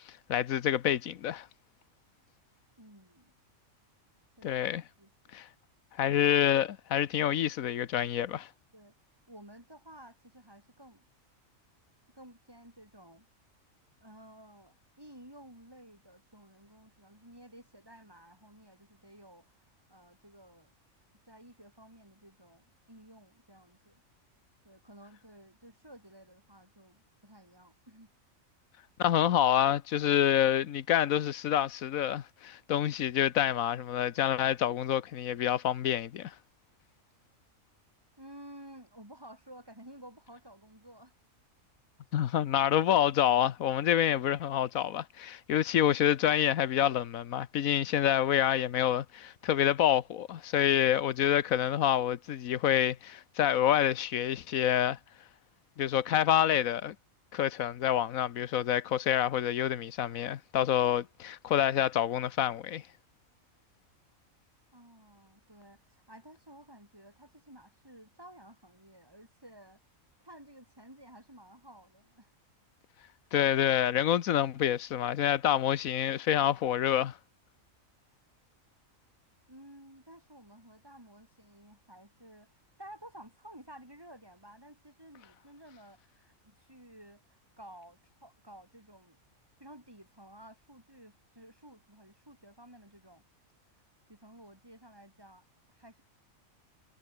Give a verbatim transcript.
来自这个背景的。嗯，对，还是还是挺有意思的一个专业吧。对，我们的话其实还是更更偏这种呃应用类的这种人工智能，就是你也得写代码，然后你也就是得有呃这个在医学方面的这种应用这样子。对，可能对对设计类的话就不太一样。那很好啊，就是你干的都是实打实的东西，就是代码什么的，将来找工作肯定也比较方便一点。嗯，我不好说，感觉英国不好找工作。哪儿都不好找啊，我们这边也不是很好找吧。尤其我学的专业还比较冷门嘛，毕竟现在 V R 也没有特别的爆火，所以我觉得可能的话，我自己会再额外的学一些，比如说开发类的课程，在网上，比如说在 Coursera 或者 Udemy 上面，到时候扩大一下找工的范围。哦，对，哎，但是我感觉它最起码是朝阳行业，而且看这个前景还是蛮好的。对对，人工智能不也是吗？现在大模型非常火热。嗯，但是我们和大模型还是大家都想蹭一下这个热点吧，但其实你真正的去搞创搞这种非常底层啊数据就是数不好意思数学方面的这种底层逻辑上来讲，还是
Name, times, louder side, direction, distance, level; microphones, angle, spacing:
voice 1, 0.1-1.5 4.4-4.8 5.3-5.5 6.0-8.5 29.0-36.3 42.1-55.0 55.8-56.9 57.3-62.8 73.3-77.2, left 11 dB, 85° left, 1.3 m, -27 dB
voice 2, 2.8-3.3 4.4-4.6 5.0-5.4 6.0-6.3 8.7-9.0 9.3-11.1 12.1-13.3 14.0-20.7 21.2-24.0 24.6-28.1 38.2-41.1 64.7-69.8 70.2-72.3 79.5-89.2 89.6-93.2 94.1-96.0, right 1 dB, 15° right, 7.2 m, -53 dB
omnidirectional pair, 1.4 m